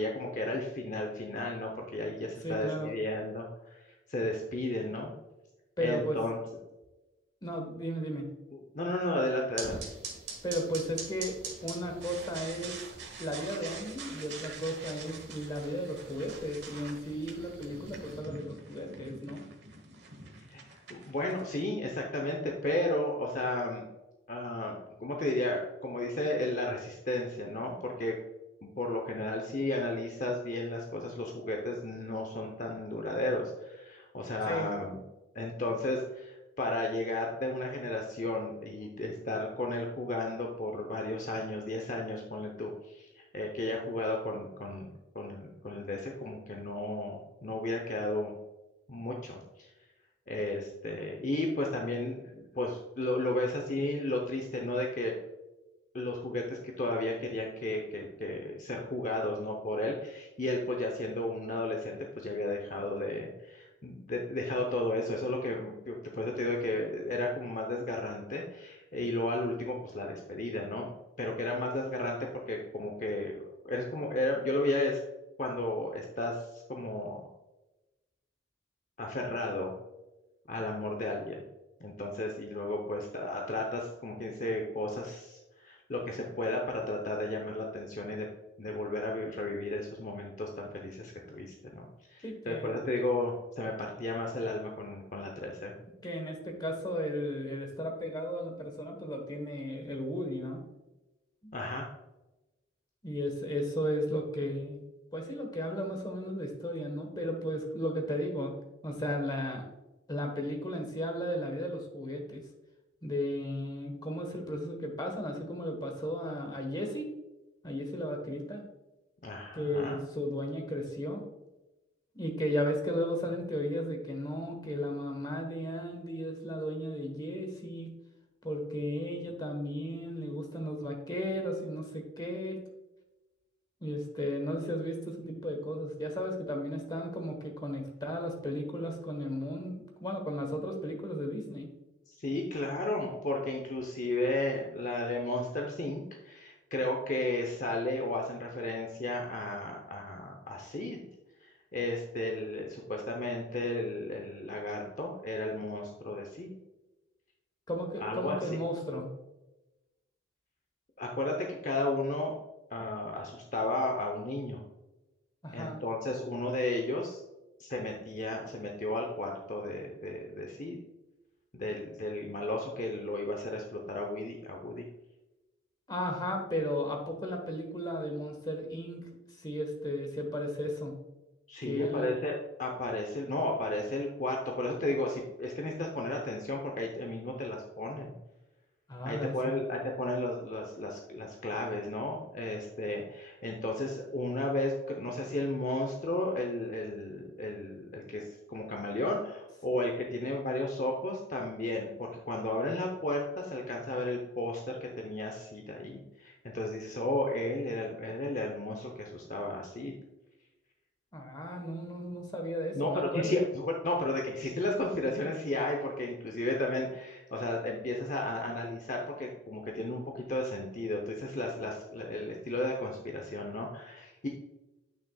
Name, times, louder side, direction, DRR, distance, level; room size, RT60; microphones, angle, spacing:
voice 1, 0.0-5.1 5.8-6.4 8.5-9.8 20.5-23.9 24.3-28.2 28.6-35.0 35.3-44.9 45.1-48.4 48.9-49.7 50.3-55.2 55.9-70.9 71.2-75.0 75.4-77.2 79.0-79.7 80.5-81.4 81.8-88.3 88.6-95.7 101.5-101.9 119.2-120.0 142.1-151.0 151.4-156.5 158.0-158.6 161.0-162.4 162.7-164.6 165.5-167.2 167.6-170.8 171.5-174.8 181.5-188.1 189.0-209.9 212.7-224.3, left 2 dB, 40° left, 2 dB, 0.7 m, -34 dB
voice 2, 2.4-2.9 5.8-6.2 7.4-8.3 10.4-12.8 13.2-19.4 34.4-34.7 92.2-92.8 96.0-100.6 101.4-101.5 103.0-104.8 105.1-108.5 108.8-109.7 110.1-112.4 113.0-117.1 117.6-118.6 119.5-121.2 122.1-127.9 128.4-132.6 133.8-141.7 157.7-159.1 162.8-162.9 165.4-165.8 175.9-179.1 179.4-180.9 181.6-182.1 188.9-189.6 211.1-213.4, equal, 20° left, 3 dB, 1.2 m, -35 dB
sound 1, 9.6-18.2, right 3 dB, 40° right, 1.8 m, -45 dB
sound 2, 12.0-21.6, right 4 dB, 65° right, 1.2 m, -46 dB
9.1 x 6.1 x 2.3 m, 1.0 s
head